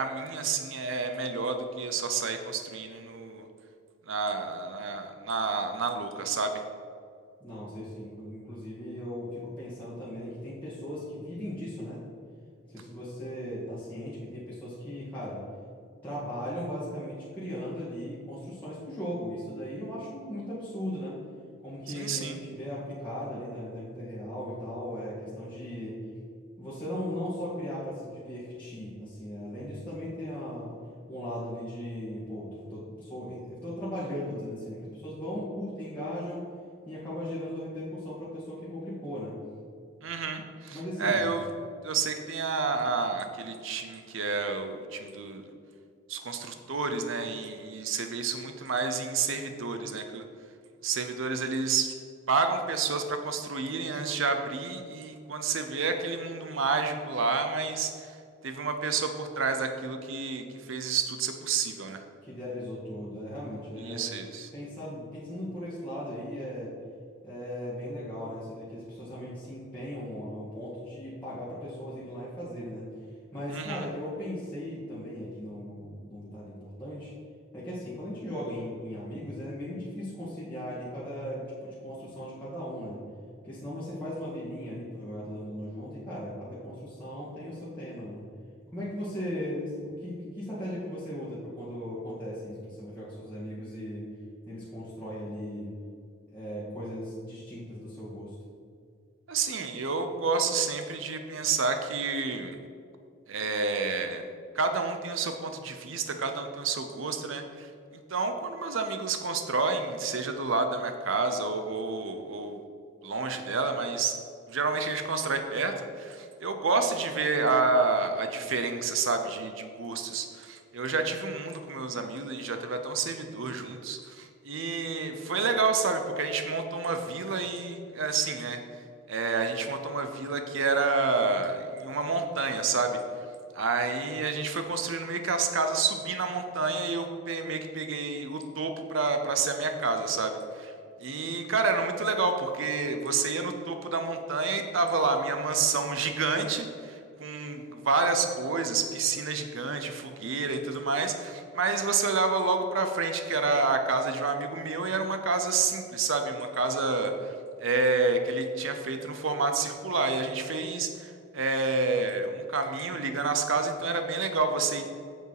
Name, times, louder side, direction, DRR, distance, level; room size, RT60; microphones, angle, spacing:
voice 1, 0.0-3.4 4.1-6.6 21.9-22.4 40.0-41.5 41.8-45.4 46.1-50.2 50.8-51.9 52.3-58.2 58.4-62.0 63.8-64.5 73.5-73.8 99.3-102.6 103.3-104.2 104.5-107.7 108.1-112.6 113.0-114.1 114.5-128.6 129.1-133.0 133.5-140.7 141.0-164.9, right 4 dB, 75° right, 7 dB, 0.7 m, -29 dB
voice 2, 7.4-12.0 12.7-15.4 16.0-21.2 21.6-26.0 26.6-30.8 31.1-36.5 36.9-39.4 40.7-41.3 62.2-64.1 64.5-66.7 67.2-72.9 73.3-77.1 77.5-83.0 83.4-88.2 88.7-94.1 94.5-95.7 96.3-98.3, equal, 10° left, -12 dB, 2.1 m, -37 dB
8.0 x 7.2 x 4.9 m, 2.3 s
head